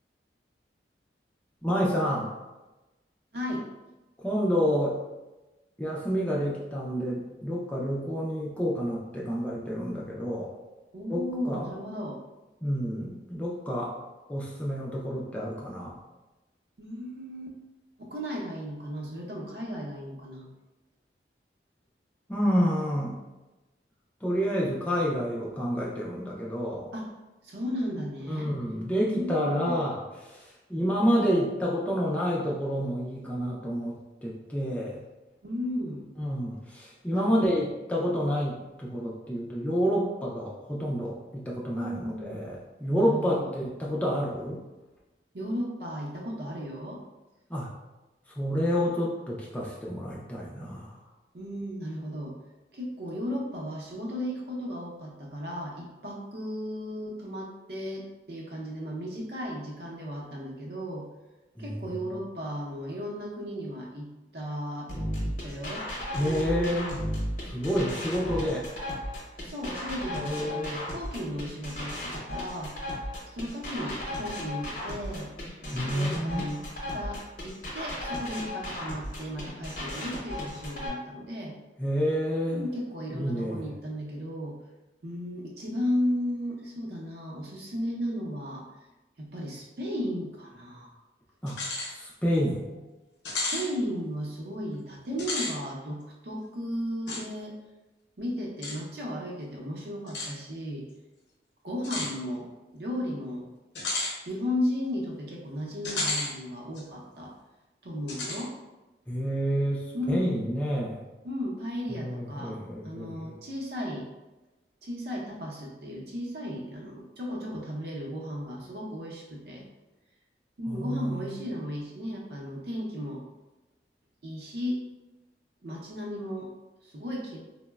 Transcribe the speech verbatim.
舞さはい。ん、今度休みができたんで、どっか旅行に行こうかなって考えてるんだけど、どっおー、なるか、ほど。うん、どっかおすすめのところってあるかな。うーん。国内がいいのかな、それとも海外がいいのかな。うん、とりあえず海外を考えてるんだけど、あ、そうなんだうね。ん、できたら今まで行ったことのないところもいいかなと思ってて、うん。うん、今まで行ったことないところっていうとヨーロッパがほとんど行ったことないので、ヨーロッパって行っおー、たことある？ヨーロッパ行ったことあるよ。あ、それをちょっと聞かせてもらいたいな。うん、なるほど。結構ヨーロッパは仕事で行くことが多かったから、一泊泊まってっていう感じで、まあ短い時間ではあったんだけど、結構ヨーロッパのいろんな国には行った、行ったよ。へえ、すごい仕事で。そう、お仕事で私、あの、飛行機の仕事をしてたから、その時に飛行機に乗って、うヨーロッパに行っん、た、行って、そこで一泊泊まって、また帰ってくるっていうお仕事だったので、へうん、え、結構いろんいいなところに行っね。たんだけど、うん、一番、そうだな、おすすめなのは、やっぱりスペインかな。あ、スペイン。スペインはすごい建物が独特で、見てて、街を歩いてて面白かったし、ご飯も料理も日本人にとって結構馴染みがあるものが多かったと思うよ。へえ、スペイうん。ンね。うん、パエリアとへえ、へえ、か、あの、へえ。小さい、小さいタパスっていう小さい、あの、ちょこちょこ食べれるご飯がすごく美味しくて、うあん、ご飯も美味しいのもいいしね、やっぱあの、天気もいいし、街並みもすごいき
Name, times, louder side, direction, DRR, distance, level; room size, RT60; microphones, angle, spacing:
voice 1, 1.6-2.3 4.2-5.0 5.8-10.5 11.1-11.7 12.6-14.0 14.3-16.0 22.3-23.2 24.2-26.9 28.3-35.0 36.2-44.6 47.5-47.7 48.3-51.0 61.6-61.9 66.1-67.0 67.5-68.7 70.1-70.8 75.7-76.4 81.8-82.7 83.1-83.7 91.4-91.6 91.9-92.6 109.1-111.1 111.9-113.3 120.7-121.4, equal, 10° left, -4 dB, 0.3 m, -29 dB
voice 2, 3.3-3.7 10.9-12.2 16.8-17.6 18.0-20.5 26.9-27.0 27.4-28.5 29.1-29.8 35.4-36.1 37.1-37.6 41.8-42.4 42.9-43.5 45.3-47.0 51.3-52.3 52.7-61.1 61.6-64.9 65.2-65.8 66.2-66.8 69.4-72.7 73.3-75.3 75.6-76.6 76.9-81.5 82.5-84.6 85.0-88.6 89.2-91.0 92.7-92.8 93.3-97.5 98.2-100.9 101.6-102.5 102.7-103.5 104.3-107.3 107.8-108.5 109.9-110.3 111.2-112.6 112.8-114.1 114.8-119.7 120.6-123.2 124.2-124.8 125.6-126.5 126.8-127.4, equal, 60° right, -2 dB, 0.6 m, -35 dB
sound 1, 64.9-80.9, left 1 dB, 45° left, 0.7 m, -35 dB
sound 2, 91.5-91.9 92.3-92.4 93.3-93.7 95.1-95.6 97.1-97.2 98.6-98.8 100.1-100.3 101.8-102.1 103.8-104.2 105.8-106.3 106.8-106.9 108.1-108.5, left 2 dB, 80° left, 0.6 m, -32 dB
3.8 x 2.0 x 2.2 m, 1.1 s
head